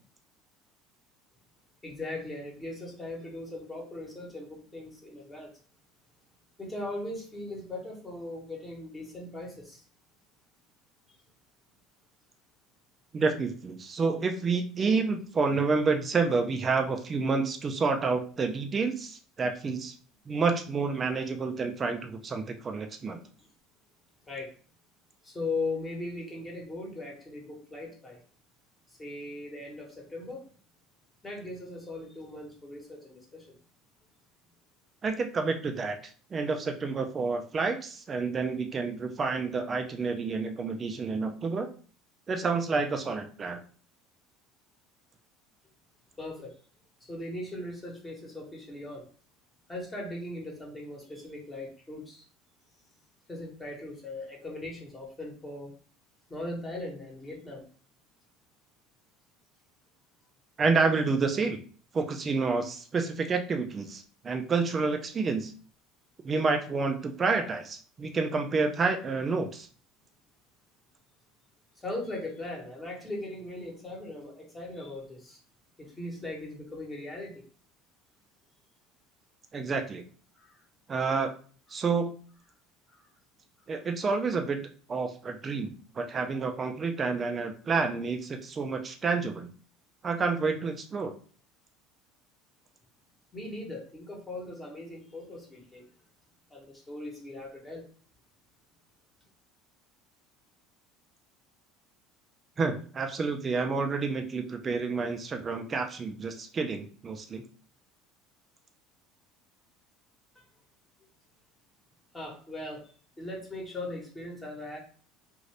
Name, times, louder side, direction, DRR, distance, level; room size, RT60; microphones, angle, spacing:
voice 1, 1.8-5.5 6.6-9.8 23.4-23.5 24.3-24.5 25.2-28.2 28.9-30.4 31.2-33.6 46.2-46.6 47.1-49.1 49.7-52.3 53.3-55.7 56.3-57.6 71.8-75.4 75.8-77.4 80.3-80.6 82.9-83.0 83.7-83.8 93.3-95.8 96.5-97.8 110.3-110.4 112.1-114.8, left 2 dB, 15° left, -1 dB, 1.1 m, -39 dB
voice 2, 13.1-19.9 20.3-23.2 35.0-36.0 36.3-41.7 42.3-43.6 60.6-61.6 61.9-65.5 66.2-69.7 79.5-80.0 80.9-81.3 81.7-82.1 83.7-89.5 90.0-91.1 102.6-107.4, right 4 dB, 30° right, 5 dB, 0.5 m, -29 dB
2.6 x 2.6 x 3.2 m, 0.42 s
supercardioid pair, 115°, 0 cm